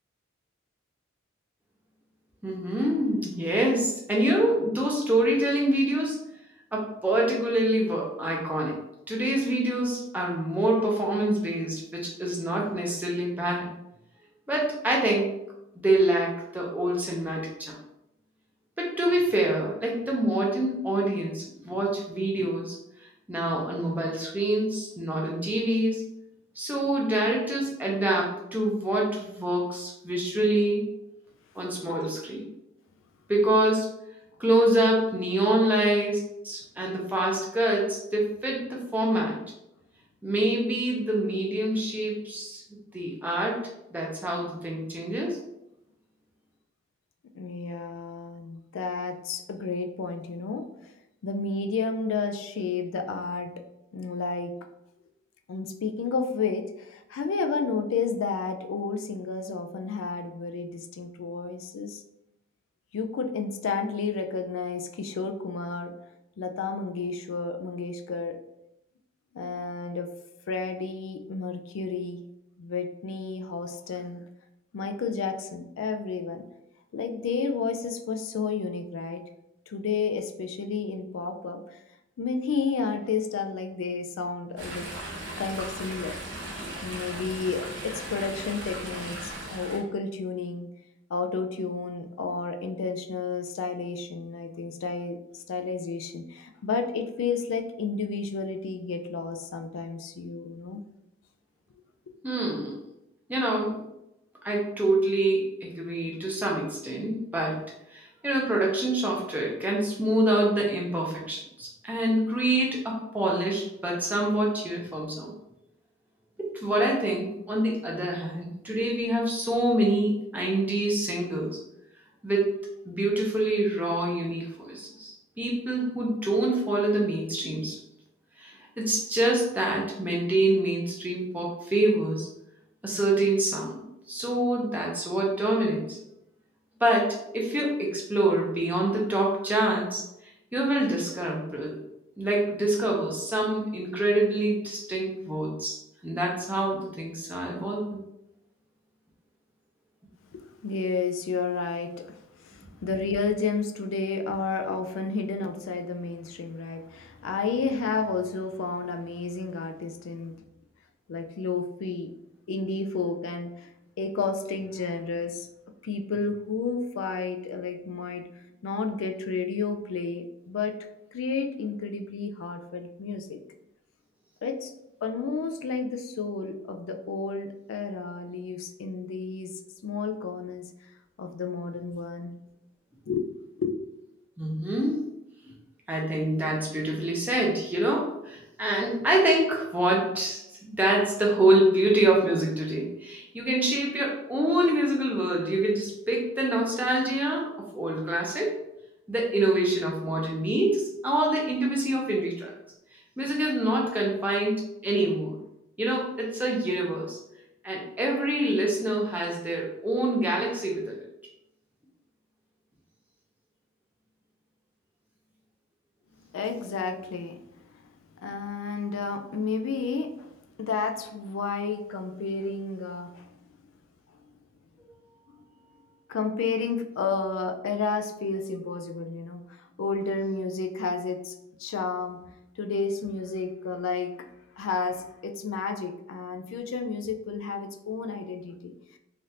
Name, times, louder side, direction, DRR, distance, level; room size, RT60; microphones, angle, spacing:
voice 1, 2.4-6.2 6.7-8.8 9.1-13.7 14.5-15.3 15.7-17.8 18.8-22.8 23.3-26.0 26.6-30.9 31.5-32.5 33.3-33.9 34.4-39.4 40.2-42.6 42.9-43.6 43.9-45.4 102.2-102.8 103.3-103.8 104.4-107.6 107.9-115.3 116.4-121.6 122.2-122.5 122.9-127.8 128.4-132.3 132.8-136.0 136.8-140.0 140.5-141.8 142.2-148.0 184.4-185.0 185.5-185.6 185.9-198.5 199.1-202.5 202.9-205.4 205.8-207.2 207.6-211.0, right 1 dB, 10° right, -3 dB, 0.5 m, -26 dB
voice 2, 47.3-50.9 51.2-53.5 53.9-54.5 55.5-62.0 62.9-65.9 66.4-68.4 69.3-70.1 70.5-72.2 72.6-74.2 74.7-76.4 76.9-79.2 79.7-81.6 82.2-84.9 85.4-86.2 86.8-90.7 91.1-100.8 150.3-160.4 161.1-162.1 162.5-163.7 164.0-165.5 165.8-168.2 168.6-170.7 171.1-173.4 174.4-174.7 175.0-179.5 179.8-180.7 181.2-182.3 183.1-183.3 183.6-183.7 216.3-217.4 218.2-220.3 220.6-223.3 226.1-229.4 229.8-232.2 232.6-234.3 234.6-238.7, left 5 dB, 90° left, 7 dB, 0.3 m, -31 dB
Chatter / Stream, 84.6-89.8, right 1 dB, 65° right, 0.9 m, -37 dB
3.4 x 2.4 x 2.7 m, 0.84 s
head